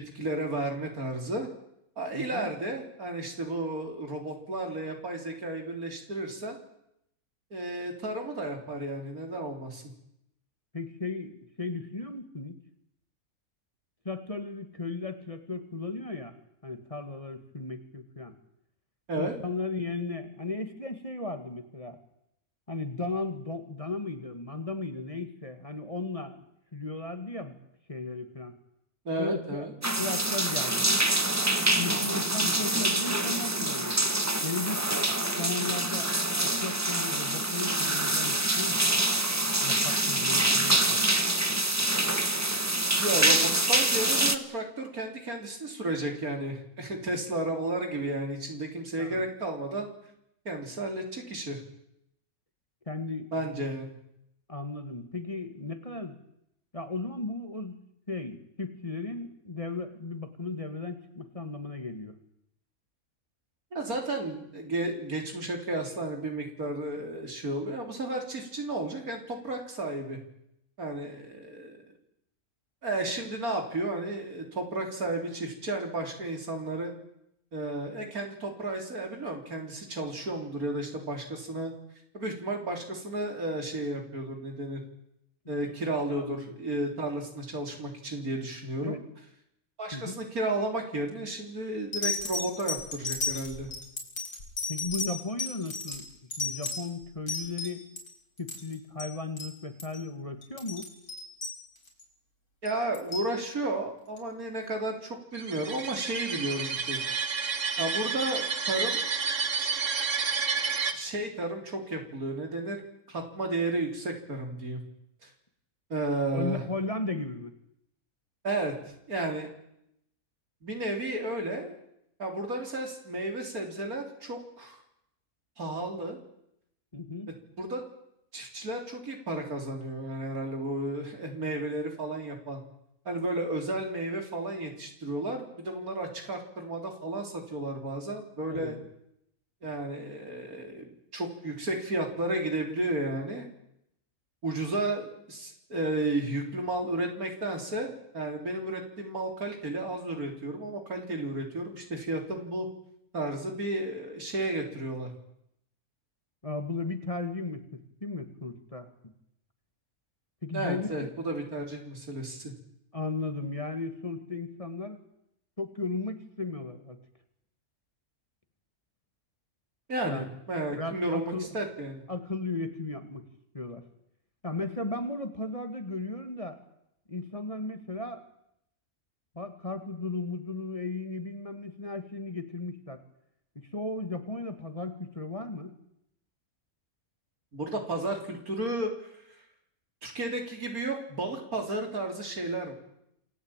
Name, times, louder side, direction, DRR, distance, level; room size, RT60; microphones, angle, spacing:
voice 1, 0.0-1.5 2.0-6.6 7.5-9.8 19.1-19.3 29.0-29.7 42.9-49.9 50.5-51.6 53.3-54.0 63.7-70.2 70.8-71.8 72.8-76.9 77.5-81.7 82.1-84.8 85.5-89.0 89.8-93.7 102.6-107.0 107.8-109.0 110.9-112.8 113.1-114.8 115.2-115.3 115.9-116.6 118.4-118.7 119.1-119.5 120.6-121.8 122.2-124.8 125.6-126.2 127.6-127.8 128.3-132.6 133.1-138.8 139.6-143.5 144.4-152.7 153.1-155.1 160.5-162.5 169.9-170.2 170.5-172.0 187.5-189.1 190.0-192.7, right 2 dB, 75° right, 2 dB, 4.4 m, -33 dB
voice 2, 2.1-2.5 10.7-12.6 14.1-16.3 16.6-18.3 19.1-22.0 22.7-26.4 26.7-27.6 27.9-28.6 29.2-29.7 30.0-31.1 31.8-34.0 34.4-34.9 35.4-36.1 36.4-39.0 39.6-41.1 49.0-49.3 52.9-53.5 54.5-56.2 56.7-57.8 58.1-62.2 85.6-85.8 86.1-86.5 88.8-89.0 89.9-90.2 94.7-96.1 96.4-97.8 98.4-100.9 116.3-117.5 126.9-127.3 138.5-138.9 156.4-159.1 160.4-161.4 162.9-165.0 165.6-167.0 170.0-170.3 170.7-171.5 172.1-173.3 173.5-173.8 174.4-176.6 177.1-178.2 179.4-183.0 183.7-185.8, left 3 dB, 25° left, 7 dB, 1.9 m, -35 dB
sound 1, 29.8-44.4, right 1 dB, 10° right, 1.1 m, -26 dB
sound 2, 91.1-91.4 91.9-98.1 98.4-98.7 99.0-99.1 99.4-99.5 99.8-100.0 100.4-102.0 102.7-103.3 104.2-104.3, left 3 dB, 85° left, 5.4 m, -34 dB
sound 3, 105.3-110.9, right 5 dB, 55° right, 1.9 m, -30 dB
27.5 x 16.0 x 9.0 m, 0.79 s
omnidirectional pair, 1.5 m